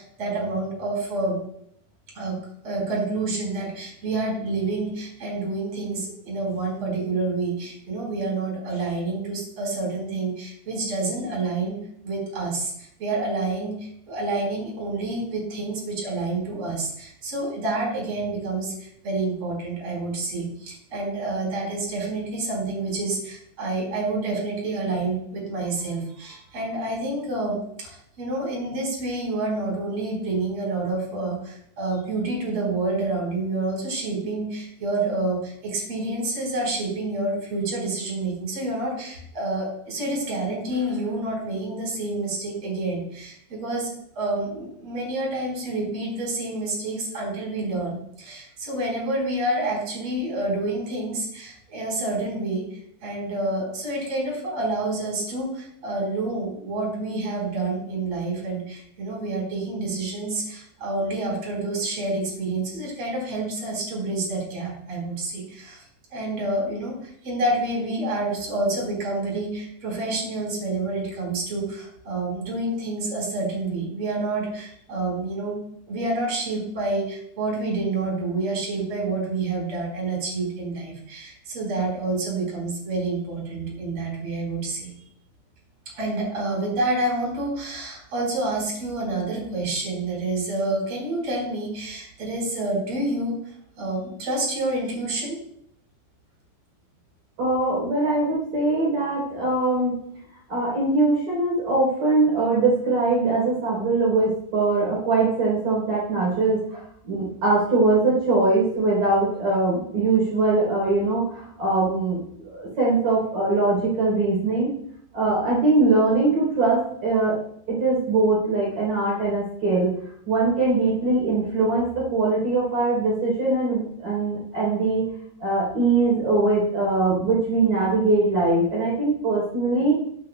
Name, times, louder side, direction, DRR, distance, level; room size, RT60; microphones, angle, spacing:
voice 1, 0.0-1.4 2.2-2.4 2.6-11.8 12.0-12.7 13.0-65.8 66.1-75.6 75.9-84.9 86.0-95.4, right 2 dB, 35° right, -1 dB, 5.2 m, -28 dB
voice 2, 97.4-99.9 100.5-114.7 115.1-117.3 117.8-119.9 120.3-125.0 125.4-129.9, right 3 dB, 50° right, -4 dB, 5.0 m, -22 dB
17.5 x 13.0 x 2.2 m, 0.70 s
omnidirectional pair, 5.2 m